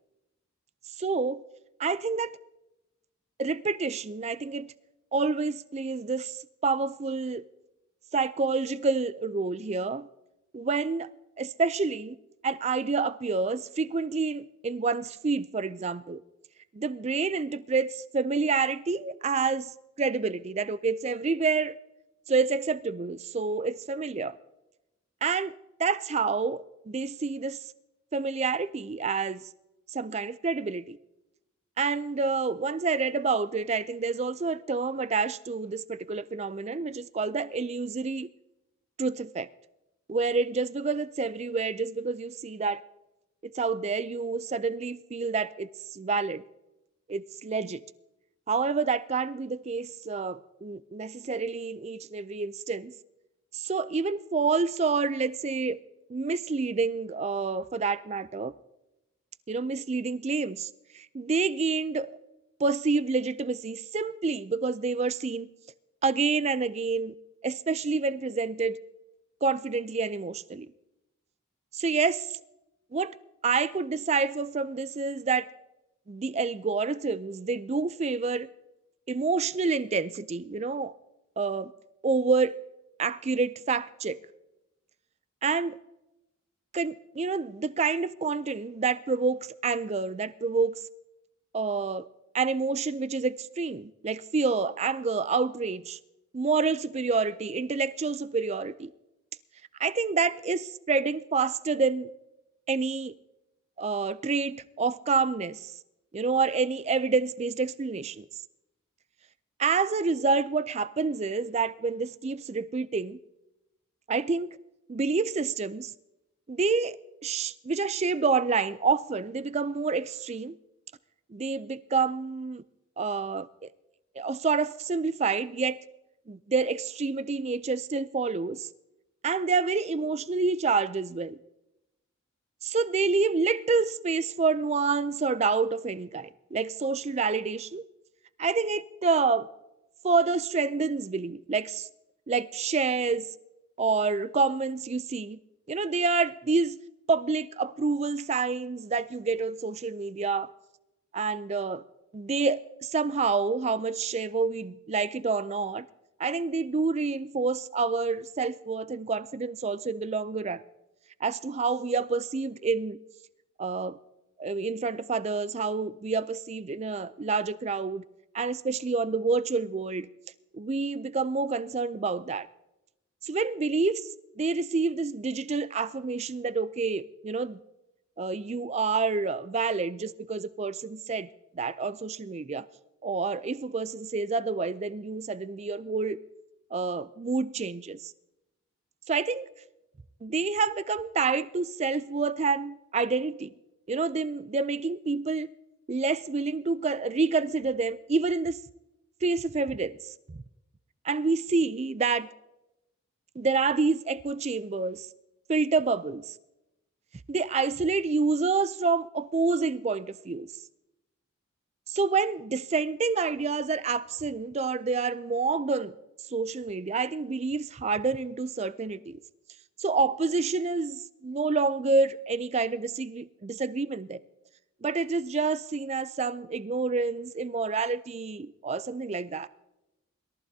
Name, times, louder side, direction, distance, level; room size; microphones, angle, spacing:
voice 1, 1.0-1.4 1.8-2.4 3.4-4.7 5.1-7.4 8.1-10.1 10.5-11.1 11.4-12.2 12.4-16.2 16.7-21.8 22.3-24.4 25.2-27.7 28.1-29.4 29.9-31.0 31.8-38.3 39.0-39.5 40.1-42.8 43.4-46.4 47.1-47.8 48.5-52.9 53.5-55.8 56.1-58.5 59.5-62.2 62.6-65.5 66.0-67.1 67.4-68.8 69.4-70.7 71.7-72.4 72.9-73.2 73.4-75.5 76.1-78.5 79.1-80.9 81.4-81.7 82.0-82.6 83.0-84.2 85.4-85.8 86.7-90.8 91.5-92.1 92.3-96.0 96.3-98.9 99.8-102.1 102.7-103.1 103.8-105.7 106.1-108.3 109.6-113.2 114.1-114.5 114.9-115.9 116.5-117.0 117.2-120.6 121.3-122.6 123.0-123.5 124.2-125.8 126.3-128.7 129.2-131.4 132.6-137.8 138.4-139.5 140.0-141.9 142.3-143.3 143.8-145.4 145.7-146.8 147.1-150.5 151.1-151.8 152.1-155.9 156.2-160.6 161.2-163.0 163.6-164.0 164.4-168.0 168.3-170.1 170.5-172.5 173.2-174.1 174.4-177.6 178.2-181.3 181.5-182.7 183.0-186.2 186.7-188.1 189.1-189.5 190.2-193.5 193.9-195.5 195.9-198.6 199.2-200.1 201.0-202.3 203.4-205.1 205.5-206.4 207.3-210.5 211.9-215.9 216.3-219.2 219.8-224.2 224.8-229.5, right 4 dB, 30° right, 0.3 m, -28 dB
21.5 x 14.0 x 2.7 m
head